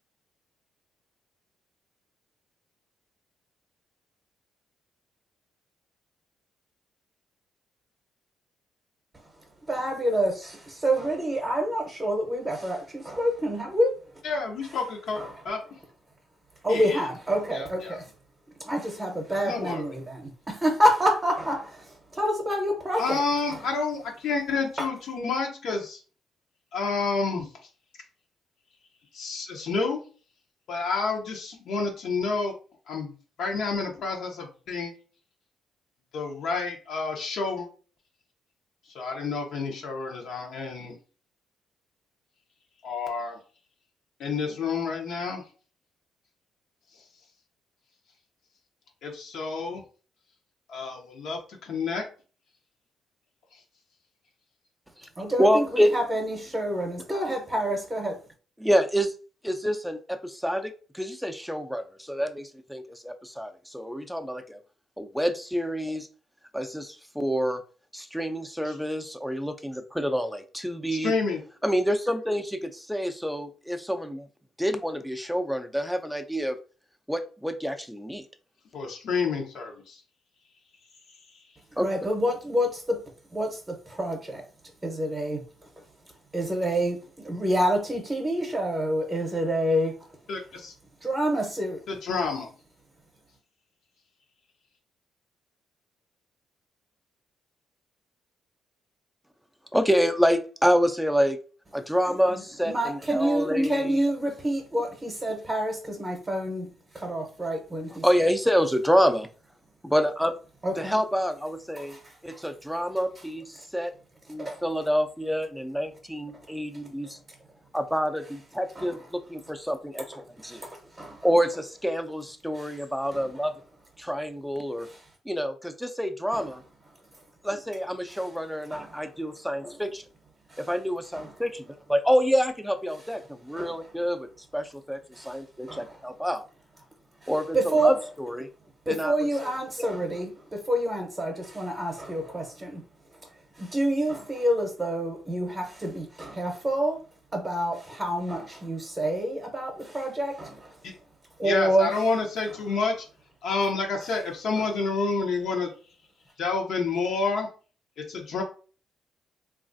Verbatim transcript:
Fabulous. So really, I'm not sure that we've ever actually spoken, have we? Yeah, we spoke a couple. Uh, oh, we have. Okay, yeah, okay. Yeah. I just have a bad no memory then. Tell us about your project. Um, I don't. I can't get into it too much because um, it's, it's new. But I just wanted to know. I'm right now. I'm in the process of being the right uh, show. So I didn't know if any showrunners are in are in this room right now. If so, uh, would love to connect. I don't well, think we it, have any showrunners. Go ahead, Paris. Go ahead. Yeah, is is this an episodic? Because you said showrunner, so that makes me think it's episodic. So are we talking about like a, a web series? Or is this for streaming service, or you're looking to put it on like Tubi? Streaming. I mean, there's some things you could say. So if someone did want to be a showrunner, they'll have an idea of what what you actually need for a streaming service. Okay. Right, but what what's the what's the project? Is it a is it a reality T V show? Is it a it's, drama series? The drama. Okay, like I would say, like a drama set Mike, in can L A. you can you repeat what he said, Paris? Because my phone cut off right when he. Oh yeah, he said it was a drama, but uh, okay. to help out, I would say it's a drama piece set in Philadelphia in the nineteen eighties about a detective looking for something X Y Z, or it's a scandalous story about a love triangle, or you know, because just say drama. Let's say I'm a showrunner and I, I do science fiction. If I knew what science fiction, like, oh yeah, I can help you out with that. I'm really good with special effects and science fiction. I can help out. Or if it's before, a love story, then before I you say, answer, Rudy, before you answer, I just want to ask you a question. Do you feel as though you have to be careful about how much you say about the project? Yes, or... I don't want to say too much. Um, like I said, if someone's in the room and they want to delve in more, it's a drama.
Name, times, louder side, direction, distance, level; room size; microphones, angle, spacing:
voice 1, 9.7-14.0 15.2-15.3 16.6-18.1 18.6-23.2 23.5-23.6 24.8-24.9 55.2-58.2 81.8-83.0 83.3-84.4 84.8-85.4 86.3-89.9 91.0-91.8 102.3-106.7 106.9-108.0 110.6-111.0 111.8-112.4 114.4-114.6 118.7-118.9 120.4-121.3 122.5-122.8 123.1-123.4 124.8-125.0 126.3-126.5 128.1-128.3 128.7-129.0 130.5-130.7 131.1-131.3 133.6-133.8 135.1-135.4 135.7-136.0 137.2-137.9 138.9-142.8 143.5-147.0 147.3-150.8 151.4-151.9 154.6-154.7, right 1 dB, 20° right, 0.8 m, -28 dB
voice 2, 14.2-15.6 16.7-17.0 17.5-18.0 19.4-20.0 23.0-26.0 26.7-27.5 29.1-30.0 30.7-32.5 32.9-33.1 33.4-34.9 36.1-37.7 38.9-41.0 42.8-43.4 44.2-45.4 49.0-49.8 50.7-52.0 53.5-53.6 68.7-68.8 70.9-71.4 78.7-80.0 90.3-90.7 91.9-92.5 150.8-150.9 151.4-152.9 153.4-155.7 156.4-157.5 158.0-158.4, left 4 dB, 75° left, 0.6 m, -29 dB
voice 3, 55.4-55.9 58.6-59.1 59.4-64.6 65.0-66.1 66.5-67.6 67.9-71.1 71.6-74.3 74.6-76.6 77.1-78.2 81.8-82.1 99.7-101.4 101.7-104.0 108.0-109.3 109.8-110.3 110.8-112.0 112.2-113.9 114.3-117.2 117.7-120.6 121.2-123.5 124.0-124.9 125.3-126.6 127.4-130.0 130.6-134.3 134.5-136.4 137.3-138.5 138.9-139.2 139.4-139.5 139.8-139.9, equal, ahead, 0.4 m, -27 dB
3.1 x 2.4 x 2.5 m
cardioid pair, 90°, 0 cm